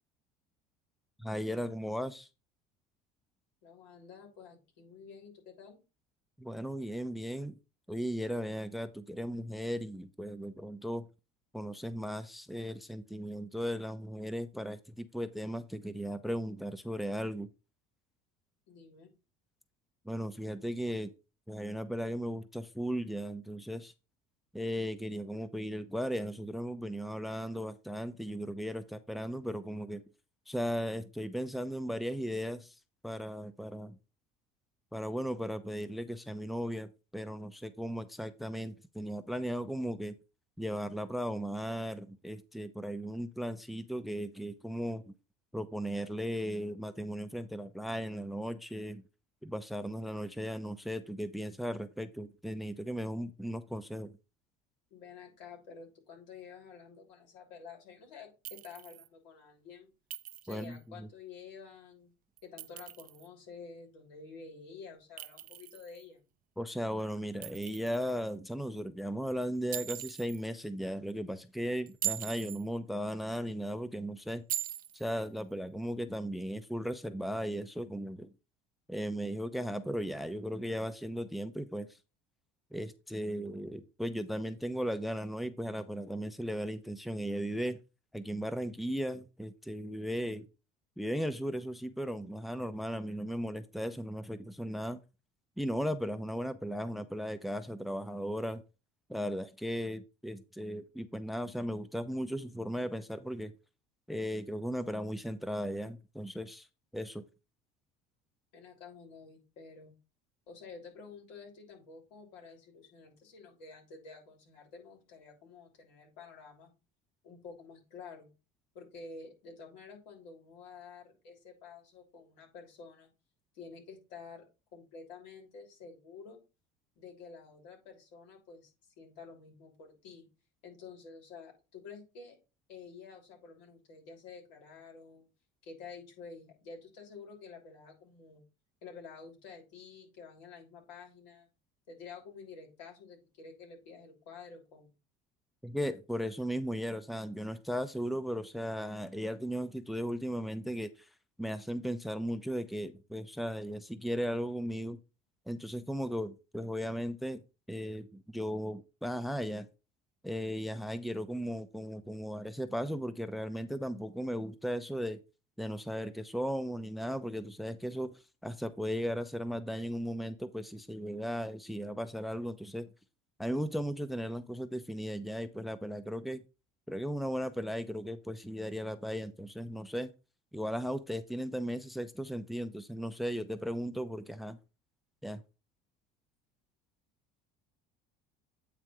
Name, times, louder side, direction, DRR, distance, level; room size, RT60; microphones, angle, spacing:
voice 1, 1.2-2.3 6.4-7.5 7.9-11.0 11.5-17.5 20.0-21.1 21.5-23.9 24.5-30.0 30.5-32.8 33.0-34.0 34.9-40.1 40.6-45.0 45.5-49.0 49.4-54.1 60.5-61.1 66.6-74.4 74.9-78.3 78.9-81.9 82.7-87.8 88.1-90.5 91.0-95.0 95.6-98.6 99.1-103.5 104.1-106.7 106.9-107.2 145.6-151.1 151.4-155.0 155.5-157.4 157.7-159.7 160.2-165.2 165.6-168.1 168.4-172.9 173.4-176.4 176.9-180.1 180.5-184.6 185.2-185.4, equal, ahead, 12 dB, 0.7 m, -36 dB
voice 2, 3.6-5.8 18.7-19.1 54.9-59.9 60.4-62.1 62.4-66.2 108.5-109.9 110.5-116.7 117.2-118.3 118.7-123.1 123.5-124.5 124.7-126.4 127.0-128.7 129.0-130.3 130.6-132.3 132.7-135.3 135.6-138.4 138.8-141.5 141.9-144.9, left 5 dB, 85° left, 1 dB, 3.3 m, -50 dB
Chink clink, 58.4-59.1 60.1-60.7 62.4-63.3 65.2-66.0 67.4-68.2 69.7-70.4 71.9-72.6 74.5-75.1, right 12 dB, 40° right, 0.5 m, -40 dB
8.9 x 3.4 x 4.8 m, 0.29 s
supercardioid pair, 85°, 21 cm